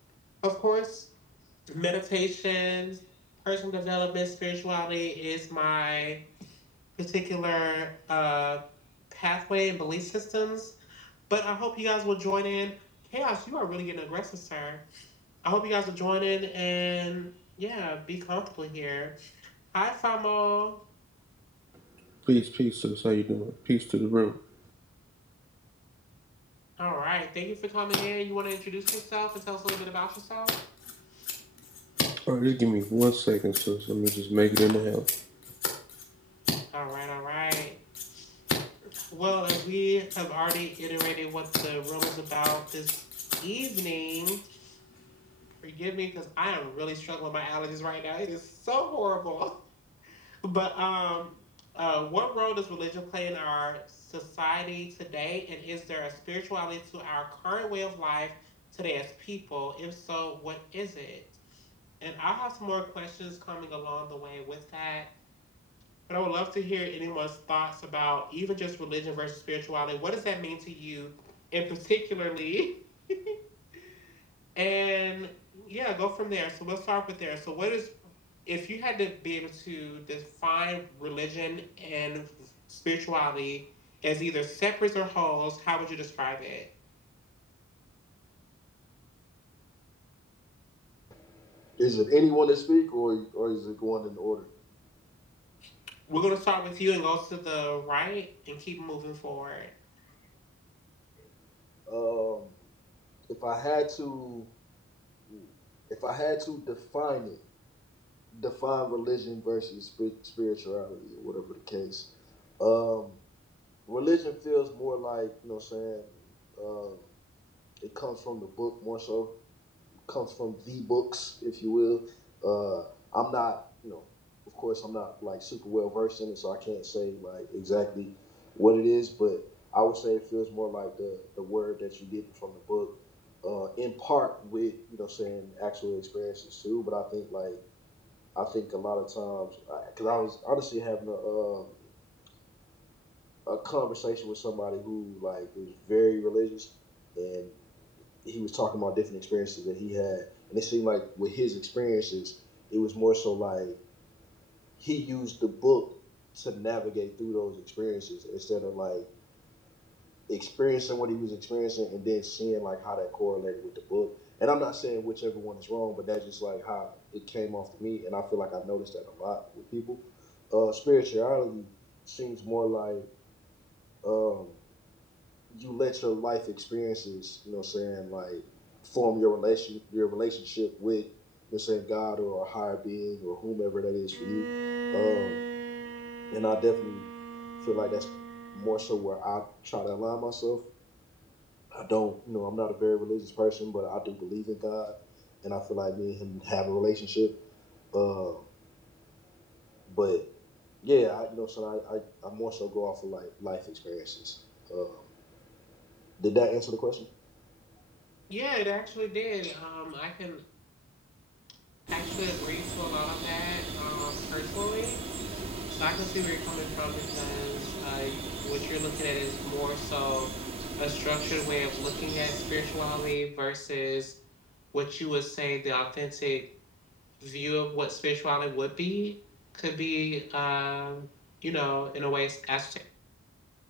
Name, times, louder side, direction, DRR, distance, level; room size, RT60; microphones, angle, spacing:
voice 1, 0.4-1.0 1.7-3.0 3.4-6.6 7.0-8.6 9.1-12.7 13.1-15.1 15.4-17.3 17.6-20.8 26.8-30.5 31.2-31.3 36.7-37.8 38.1-38.4 38.8-43.0 43.4-44.8 45.6-49.5 50.0-51.4 51.7-53.8 54.1-58.3 58.7-61.2 62.0-65.0 66.1-71.1 71.5-72.7 73.1-73.4 73.7-74.1 74.6-78.1 78.5-83.6 84.0-86.7 96.1-99.7 208.3-210.4 211.9-215.4 215.7-220.3 220.8-224.1 224.7-226.5 227.2-229.1 229.5-231.1 231.4-232.8, left 1 dB, 35° left, 3 dB, 1.4 m, -32 dB
voice 2, 22.3-24.3 32.2-35.1, right 1 dB, 15° right, 5 dB, 0.4 m, -26 dB
Scissors, 27.8-28.0 28.3-36.6 36.9-37.6 37.9-38.6 38.8-45.6, left 5 dB, 75° left, 2.2 m, -34 dB
voice 3, 91.8-94.5 101.9-102.5 103.4-104.4 105.3-105.5 106.0-107.4 108.3-110.1 110.4-112.0 112.6-113.2 113.9-116.1 116.6-117.0 117.8-119.3 120.1-122.0 122.4-122.9 123.1-123.6 123.8-124.0 124.5-128.1 128.6-129.4 129.7-132.9 133.4-137.6 138.4-141.7 143.5-146.7 147.2-147.5 148.2-152.3 152.7-153.7 154.8-155.8 156.3-159.0 160.3-164.1 164.4-170.0 170.5-171.7 172.1-173.1 174.0-174.5 175.5-178.4 178.8-181.0 181.5-184.4 184.9-185.4 186.3-187.0 187.6-188.1 188.5-190.6 191.7-194.9 195.4-197.3 197.9-198.4 199.9-200.2 200.8-204.4 204.7-205.0 206.2-207.0 209.4-209.5, left 1 dB, 15° left, 6 dB, 1.3 m, -30 dB
Bowed string instrument, 184.1-189.1, right 5 dB, 60° right, 0.6 m, -38 dB
sound 1, 211.9-223.1, right 3 dB, 30° right, 0.8 m, -37 dB
16.5 x 8.1 x 2.3 m, 0.43 s
head